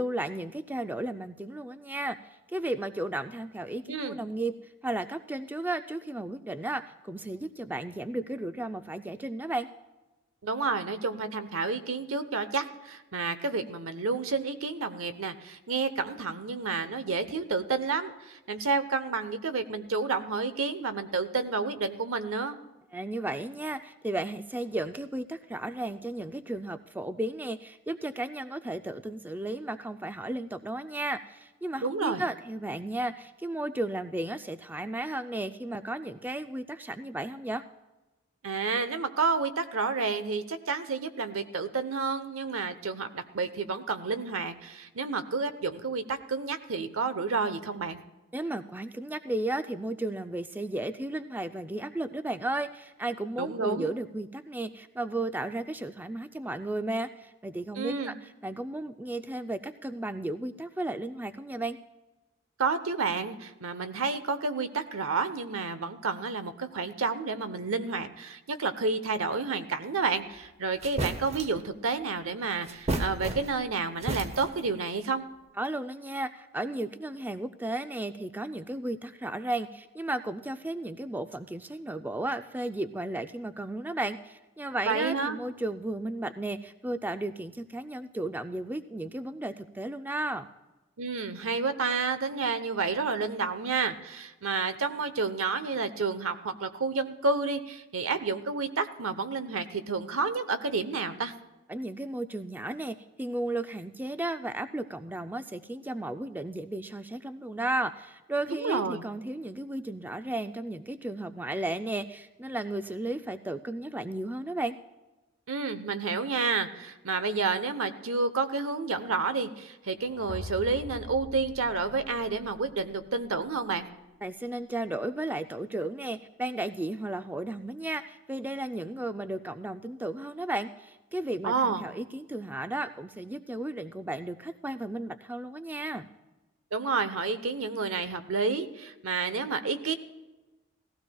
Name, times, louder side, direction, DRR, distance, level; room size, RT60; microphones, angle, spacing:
voice 1, 0.0-2.2 2.5-4.6 4.8-9.7 22.9-37.6 48.3-58.1 58.4-61.8 75.6-90.5 101.7-114.8 124.2-136.1, right 1 dB, 10° right, 9 dB, 0.4 m, -34 dB
voice 2, 10.4-22.6 31.8-32.2 38.4-48.0 53.4-53.9 57.8-58.2 62.6-75.2 84.8-85.4 91.0-101.3 108.5-109.1 115.5-123.9 131.4-131.8 136.7-139.9, right 4 dB, 90° right, 11 dB, 0.9 m, -30 dB
sound 1, 70.4-70.5 70.8-71.6 72.6-73.7 74.0-74.7, right 2 dB, 30° right, 0.8 m, -33 dB
sound 2, 119.9-123.9, left 2 dB, 85° left, 1.1 m, -45 dB
18.5 x 15.5 x 2.3 m, 1.1 s
head